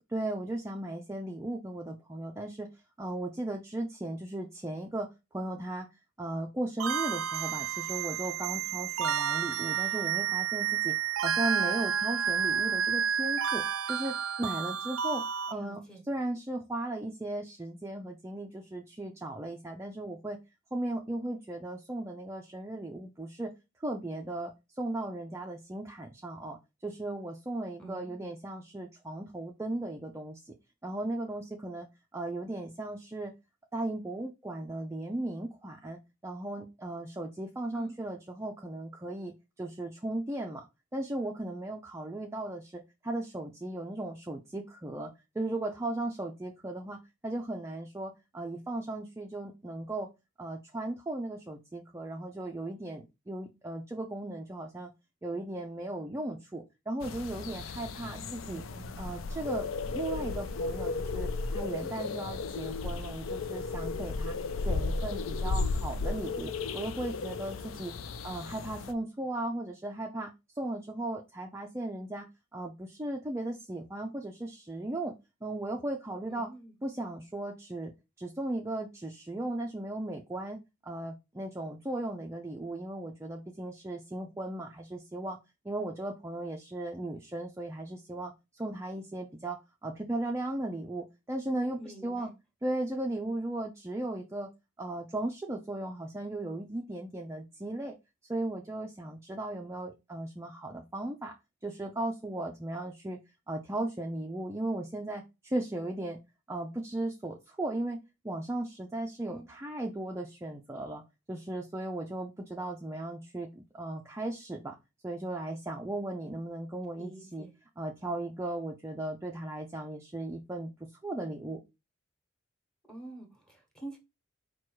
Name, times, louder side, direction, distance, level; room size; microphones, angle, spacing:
voice 1, 0.1-2.7 3.0-5.1 5.3-5.9 6.2-10.9 11.2-13.6 13.9-15.2 15.5-15.8 16.1-20.4 20.7-23.5 23.8-26.6 26.8-30.5 30.8-31.9 32.1-33.3 33.7-40.7 40.9-50.1 50.4-54.9 55.2-58.6 59.0-59.7 59.9-67.9 68.2-72.3 72.5-75.1 75.4-76.5 76.8-77.9 78.2-85.4 85.6-92.3 92.6-94.5 94.8-97.9 98.3-101.3 101.6-103.2 103.5-106.2 106.5-108.0 108.2-111.0 111.3-114.8 115.0-117.5 117.8-120.7 121.0-121.6, right 1 dB, 15° right, 0.4 m, -36 dB
sound 1, 6.8-15.5, right 8 dB, 80° right, 0.4 m, -30 dB
voice 2, 15.5-16.0 27.8-28.4 37.7-37.9 58.0-59.1 76.3-76.7 91.8-92.3 109.3-109.4 117.0-117.5 122.9-124.0, right 2 dB, 5° left, 1.1 m, -47 dB
sound 2, 57.0-68.9, left 3 dB, 75° left, 0.4 m, -34 dB
4.5 x 2.3 x 4.5 m
head